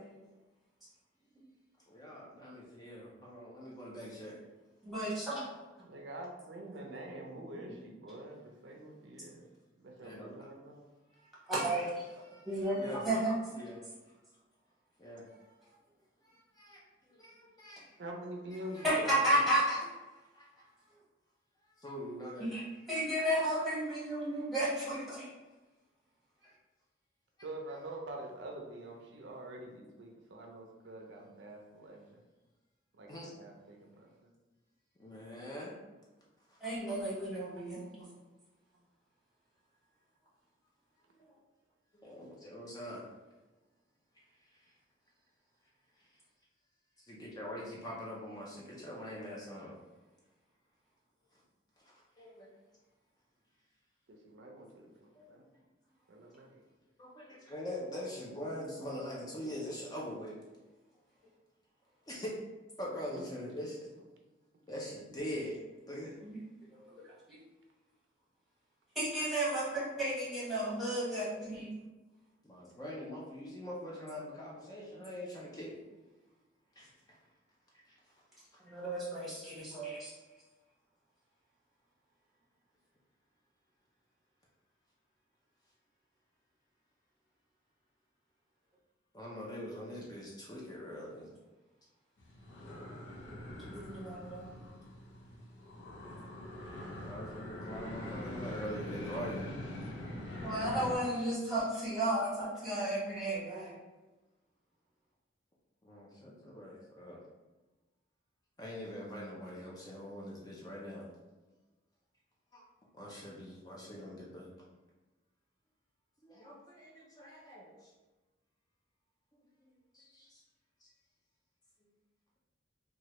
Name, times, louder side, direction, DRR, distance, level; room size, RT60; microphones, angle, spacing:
voice 1, 1.9-4.4 10.0-10.3 12.3-13.1 13.5-13.8 15.0-15.3 16.2-18.0 18.8-18.9 20.3-20.6 21.8-22.5 24.2-24.3 33.1-33.3 35.0-35.8 36.5-36.6 41.2-41.3 41.9-43.0 47.1-49.8 52.2-52.5 55.1-55.3 57.0-60.4 62.1-62.3 62.8-63.8 64.7-65.6 65.9-66.2 72.4-75.8 76.8-77.2 77.9-78.0 89.1-91.3 97.0-99.5 105.8-107.2 108.6-111.1 112.5-112.6 113.0-114.5 116.2-117.9 119.9-120.4 120.8-120.9, left 1 dB, 20° left, -4 dB, 0.5 m, -43 dB
voice 2, 4.8-5.5 11.5-12.0 12.4-12.8 13.0-13.4 18.8-19.9 22.4-22.6 22.9-25.3 36.6-38.1 66.2-66.4 66.7-66.8 67.3-67.4 68.9-71.7 78.7-80.1 93.7-94.4 100.4-103.7, right 1 dB, ahead, -9 dB, 1.2 m, -33 dB
voice 3, 5.9-9.4 9.8-10.8 17.3-17.4 18.0-19.5 22.2-22.4 27.4-32.2 32.9-34.3 37.6-37.7 54.1-55.5 56.1-56.6 63.1-63.5, right 1 dB, 70° right, 1 dB, 0.5 m, -46 dB
whistling wind polished, 92.2-101.0, left 1 dB, 80° left, 0.6 m, -43 dB
3.0 x 2.3 x 2.9 m, 1.1 s
head